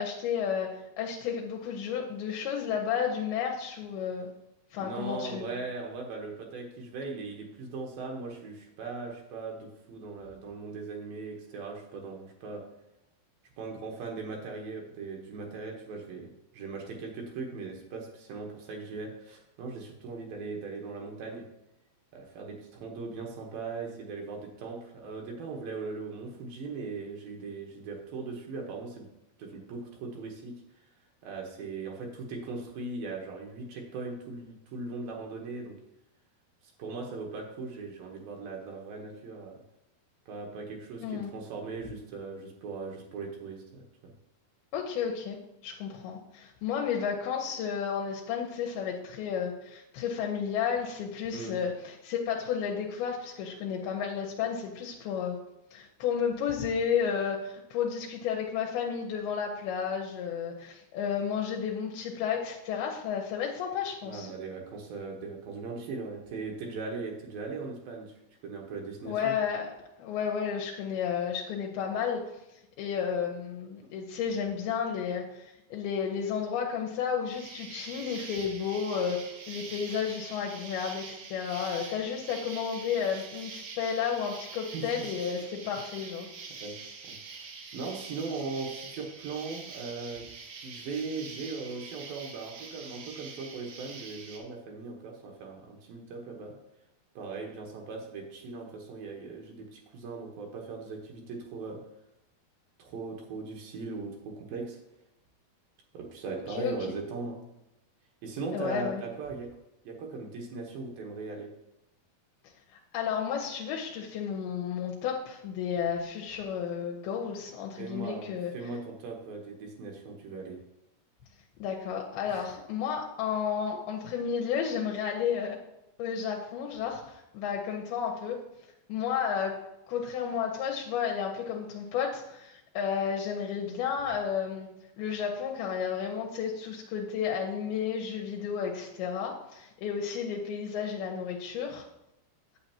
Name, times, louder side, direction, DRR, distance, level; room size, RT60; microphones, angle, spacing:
voice 1, 0.0-4.3 4.7-5.5 41.0-41.3 44.7-45.4 45.6-55.4 55.7-64.3 69.1-69.7 70.0-72.3 72.8-86.3 106.5-106.8 108.5-109.0 112.9-118.5 121.6-125.6 126.0-128.4 128.9-129.6 129.9-134.7 135.0-141.8, left 7 dB, 85° left, 0 dB, 2.7 m, -32 dB
voice 2, 4.8-12.6 13.6-21.4 22.1-29.1 29.4-30.6 31.2-35.8 36.8-39.6 40.3-44.1 51.3-51.6 64.0-68.1 68.4-69.3 84.7-84.8 86.6-87.5 87.7-90.3 90.6-96.5 97.2-101.8 102.8-104.8 105.9-107.4 108.2-109.5 109.8-111.5 117.8-120.6 122.3-122.5, right 4 dB, 70° right, 0 dB, 2.8 m, -39 dB
Insect, 77.3-94.4, right 4 dB, 90° right, 3.2 m, -44 dB
8.6 x 7.9 x 2.9 m, 0.89 s
omnidirectional pair, 4.5 m